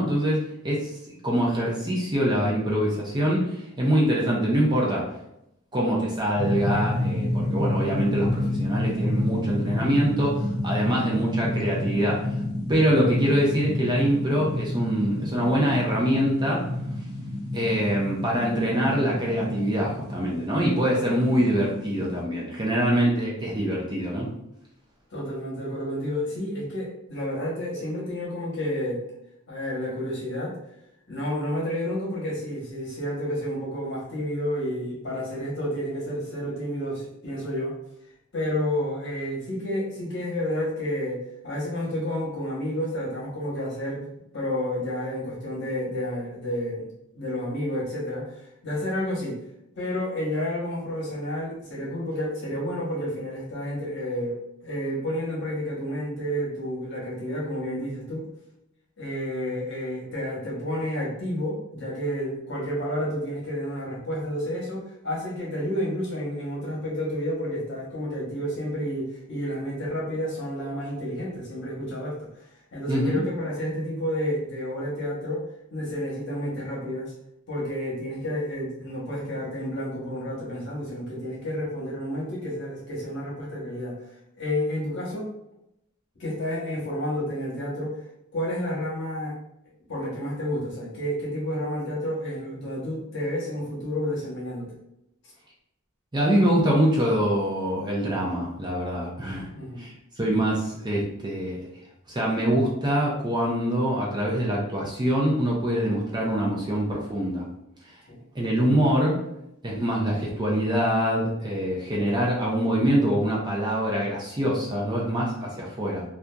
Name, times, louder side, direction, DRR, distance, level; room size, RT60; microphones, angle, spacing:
voice 1, 0.0-5.1 5.7-12.3 12.7-16.7 17.5-24.3 72.9-73.2 96.1-99.5 99.8-99.9 100.2-101.7 102.1-107.4 108.3-109.2 109.6-116.0, equal, 20° right, -3 dB, 0.5 m, -24 dB
sound 1, 6.4-22.2, left 1 dB, 80° right, 1.0 m, -29 dB
voice 2, 25.1-29.0 29.5-30.6 31.1-37.7 38.3-44.1 44.3-46.8 47.1-49.4 49.8-58.3 59.0-72.2 72.7-77.1 77.5-84.0 84.4-85.3 86.2-88.0 88.3-89.4 89.9-94.7 99.5-99.9 108.1-108.2, equal, 55° left, -5 dB, 1.0 m, -30 dB
2.8 x 2.4 x 2.3 m, 0.81 s
head